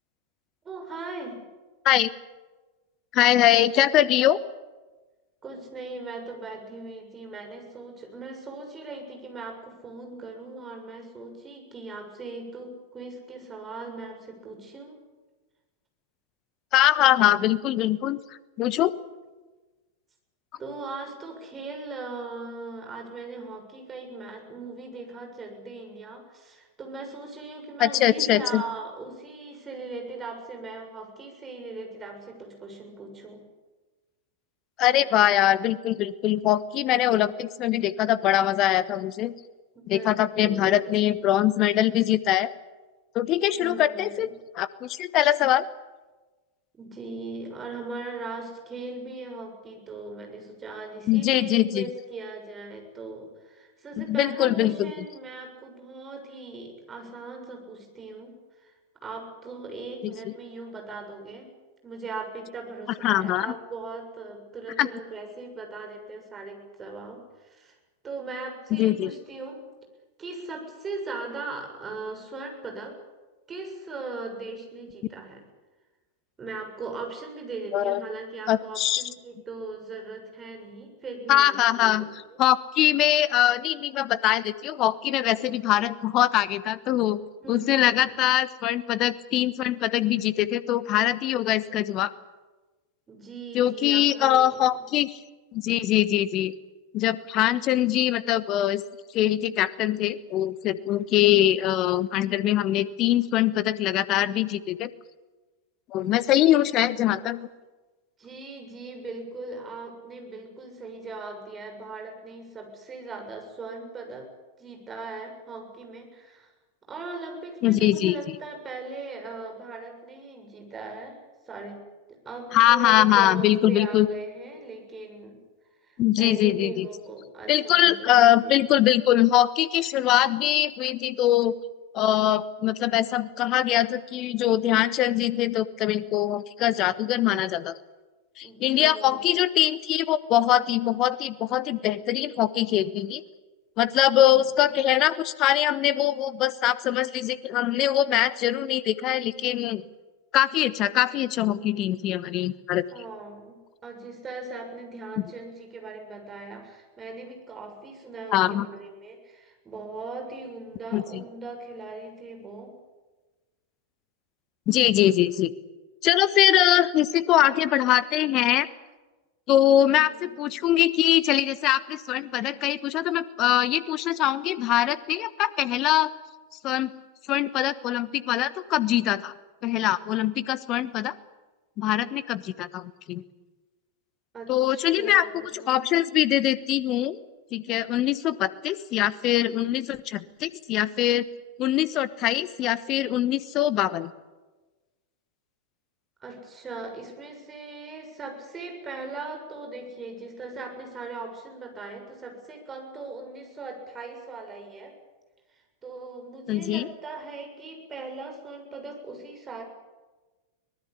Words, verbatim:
हाय। हाय हाय, क्या कर रही हो? कुछ नहीं, मैं तो बैठी हुई थी। मैंने सोच मैं सोच ही रही थी कि मैं आपको फ़ोन करूं, और मैं सोची कि आपसे एक दो क्विज के सवाल मैं आपसे पूछूं। हाँ हाँ हाँ, बिल्कुल बिल्कुल। पूछो। तो आज तो खेल अ, आज मैंने हॉकी का एक मैच मूवी देखा, चक दे इंडिया। तो मैं सोच रही हूँ कि मैं अच्छा उसी अच्छा से अच्छा। आ, उसी से रिलेटेड आपसे, मैं हॉकी से ही रिलेटेड आपसे कुछ क्वेश्चन पूछूं। अरे वाह यार, बिल्कुल बिल्कुल। हॉकी मैंने ओलंपिक्स में भी देखा था, बड़ा मजा आया था मुझे। देखा था अपने बिल्कुल। भारत ने ब्रॉन्ज मेडल भी जीता है। तो ठीक है, शुरू करते हैं फिर। बिल्कुल आप पूछिए पहला सवाल। जी, और हमारा राष्ट्र खेल भी है हॉकी, तो मैंने सोचा आज इसी जी पे जी जी। क्विज किया जाए। तो सबसे पहला बिल्कुल बिल्कुल क्वेश्चन मैं आपको बहुत ही आसान सा पूछती हूँ। आप तो एक मिनट बिल्कुल। में यूं बता दोगे। मुझे आप पे इतना भरोसा हाँ है, हाँ। आप बहुत तुरंत तुरंत वैसे ही बता देते हो सारे जवाब। तो मैं आपसे ये जी जी। पूछती हूँ कि सबसे ज्यादा अ, स्वर्ण पदक किस अ, देश ने जीता है। मैं आपको ऑप्शन भी दे देती हूँ, हालांकि आपको ऑप्शन अच्छा। की तो जरूरत है नहीं, फिर भी हाँ मैं हाँ आपको दे हाँ। देती हॉकी में अ, नहीं नहीं, मैं बता देती हूँ। हॉकी में वैसे भी भारत बहुत आगे था, तो उसने हूँ। लगातार स्वर्ण पदक, तीन स्वर्ण पदक भी जीते थे, तो भारत ही होगा इसका जवाब। जी जी, क्योंकि अ, आपने हॉकी। जी जी जी जी। जब ध्यानचंद जी मतलब अ, इस खेल के कैप्टन थे, वो फिर उनके अंडर में हमने तीन स्वर्ण पदक लगातार भी जीते थे। और मैं सही हूँ शायद, जहां तक। जी जी, बिल्कुल आपने बिल्कुल सही जवाब दिया है। भारत ने सबसे ज्यादा स्वर्ण पदक जीता है हॉकी में। और ओलंपिक्स में तो जी मुझे जी जी। लगता है पहले अ, भारत ने ही जीता है सारे। अब हाँ थोड़ा हाँ वो हाँ, ब्रॉन्ज बिल्कुल पे आ बिल्कुल। गए हैं, लेकिन जी जी पहले जी भी जी। वो अच्छा बिल्कुल खासा अ, जीते हैं। बिल्कुल बिल्कुल। हॉकी की शुरुआत भी हुई थी, तो आ, मतलब ऐसा कहा गया था कि जो ध्यानचंद जी थे, तो तब इनको हॉकी का जादूगर माना जाता था। जी इंडिया हॉकी जो टीम थी, वो बहुत ही बहुत ही बहुत ही बेहतरीन हॉकी खेलती थी। मतलब अ, उसका कहना कुछ था नहीं। हमने वो वो बस आप समझ लीजिए कि हमने वो मैच जरूर नहीं देखा है, लेकिन काफी अच्छा, काफी अच्छा हॉकी टीम थी हमारी भारत की। हाँ। और जिस तरह से आपने ध्यानचंद जी के बारे में बताया, मैंने भी काफी सुना है उनके हाँ बारे में। बहुत ही उम्दा जी उम्दा खिलाड़ी थे वो। जी जी जी जी। चलो फिर अ, इसी को आगे बढ़ाते हैं। तो मैं आपसे पूछूंगी कि चलिए, जैसे आपने स्वर्ण पदक का ही पूछा, तो मैं अ, ये पूछना चाहूंगी, भारत ने अपना पहला स्वर्ण स्वर्ण पदक ओलंपिक वाला तो कब जीता था? पहला ओलंपिक का स्वर्ण पदक भारत ने कब जीता था हॉकी? तो चलिए, अच्छा। मैं आपको कुछ ऑप्शंस भी दे देती हूँ। ठीक है, उन्नीस सौ बत्तीस, या फिर उन्नीस सौ छत्तीस, या फिर उन्नीस सौ अट्ठाईस, या फिर उन्नीस सौ बावन। अच्छा, इसमें से सबसे पहला तो देखिए, जिस तरह से आपने सारे ऑप्शन बताए, तो सबसे कम तो उन्नीस सौ अट्ठाईस वाला ही है। तो मुझे जी। लगता है कि पहला स्वर्ण पदक उसी साल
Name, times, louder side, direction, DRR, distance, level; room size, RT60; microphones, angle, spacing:
voice 1, 0.6-1.4 5.4-15.0 20.6-33.4 39.8-41.0 43.6-44.3 46.8-58.3 58.6-58.7 59.0-61.5 61.8-67.7 68.0-69.6 70.2-72.9 73.5-75.4 76.4-82.1 87.4-88.2 93.1-94.6 108.2-114.3 114.6-116.5 116.9-121.2 121.5-121.8 122.3-125.4 125.8-128.6 138.4-139.3 144.2-144.7 152.9-162.7 169.7-170.5 184.3-185.9 196.2-204.9 205.5-209.6, right 3 dB, 20° right, 3 dB, 7.0 m, -39 dB
voice 2, 3.1-4.4 16.7-18.2 18.6-18.9 27.8-28.6 34.8-39.3 39.9-42.5 43.1-44.3 44.5-45.7 51.1-51.9 54.0-55.1 60.0-60.1 63.0-63.5 64.8-64.9 68.7-69.1 77.7-78.0 78.5-79.0 81.3-82.1 82.4-87.2 87.5-92.1 93.5-95.1 95.5-96.5 96.9-98.8 99.1-104.9 105.9-107.5 117.6-118.4 122.5-124.1 126.0-126.9 127.5-131.5 131.9-137.8 138.4-143.2 143.8-149.8 150.3-152.8 155.2-155.3 158.3-158.7 160.9-161.2 164.7-165.5 166.0-168.7 169.5-176.1 176.6-176.9 177.3-179.3 179.6-181.2 181.8-183.2 184.5-185.3 185.5-187.2 187.5-191.3 191.6-194.1 206.5-206.9, left 13 dB, 35° left, 17 dB, 1.2 m, -22 dB
24.5 x 19.5 x 8.6 m, 1.2 s
figure-of-eight pair, 90°, 0 cm